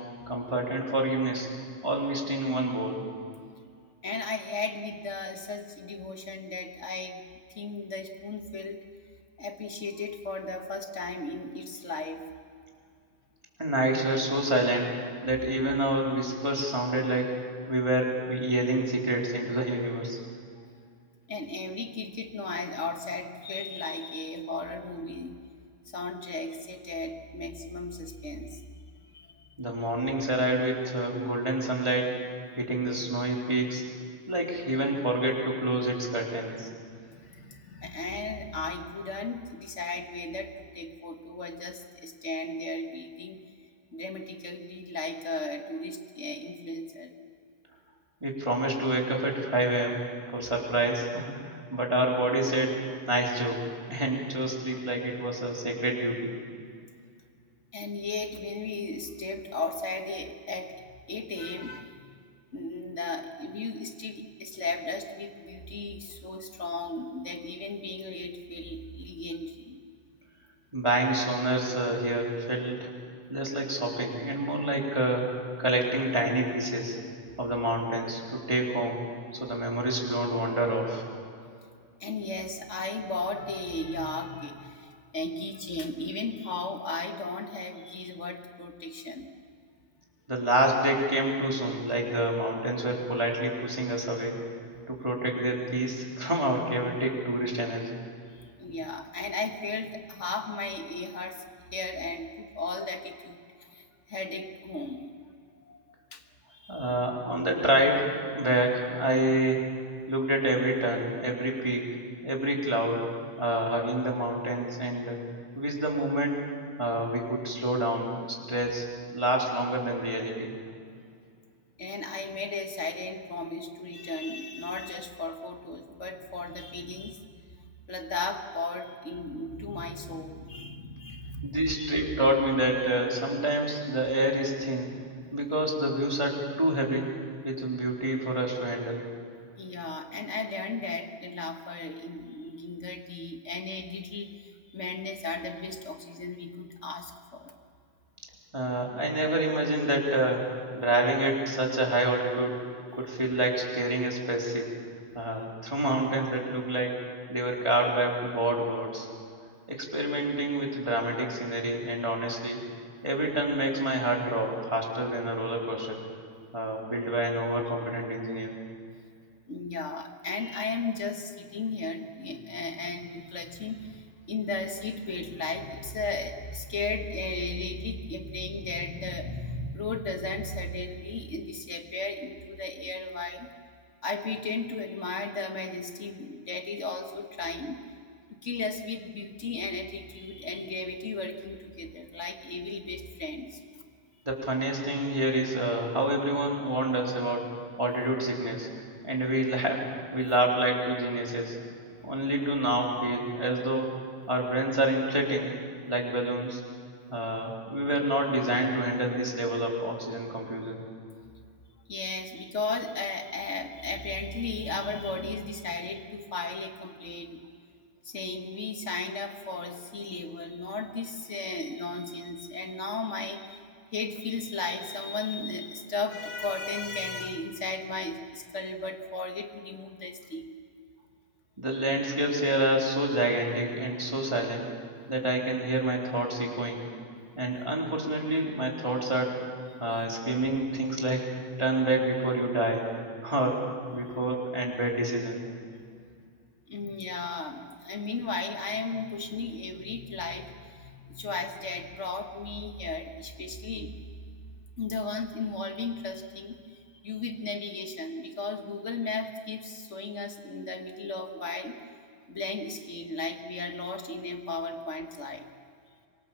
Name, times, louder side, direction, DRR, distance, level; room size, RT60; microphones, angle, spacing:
voice 1, 0.3-1.5 1.8-3.0 13.6-14.9 15.2-17.3 17.7-20.2 29.6-32.1 32.6-33.8 34.3-36.7 48.2-50.0 50.3-52.8 53.1-56.3 70.7-72.9 73.3-77.0 77.4-79.0 79.3-81.0 90.3-94.4 94.9-98.0 106.7-109.6 110.1-111.9 112.2-113.1 113.4-115.2 115.5-116.4 116.8-118.9 119.1-120.5 131.4-134.9 135.3-137.1 137.4-139.0 148.5-152.6 153.0-154.7 155.1-156.9 157.3-159.1 159.7-162.6 163.0-166.0 166.5-168.5 194.3-197.5 197.8-198.7 199.0-201.6 202.0-203.9 204.3-205.5 205.9-206.6 207.1-210.8 231.6-234.7 235.1-236.9 237.4-239.4 239.8-243.6 243.9-245.5, right 1 dB, 25° right, -1 dB, 3.8 m, -28 dB
voice 2, 4.0-7.3 7.6-8.8 9.4-12.2 21.3-25.3 25.9-28.6 29.1-29.5 37.0-43.4 43.9-47.1 57.7-62.1 62.5-69.8 82.0-89.3 98.3-101.4 101.7-105.1 105.7-105.8 106.1-106.2 106.5-107.0 121.8-127.3 127.9-131.9 139.6-147.5 169.5-183.5 184.0-187.8 188.4-193.6 202.1-202.2 211.9-217.4 218.0-223.6 223.9-230.5 239.9-240.1 244.1-244.2 246.7-254.0 254.8-261.8 262.3-265.5, left 3 dB, 85° left, 6 dB, 2.0 m, -35 dB
26.0 x 24.0 x 7.3 m, 2.3 s
omnidirectional pair, 1.2 m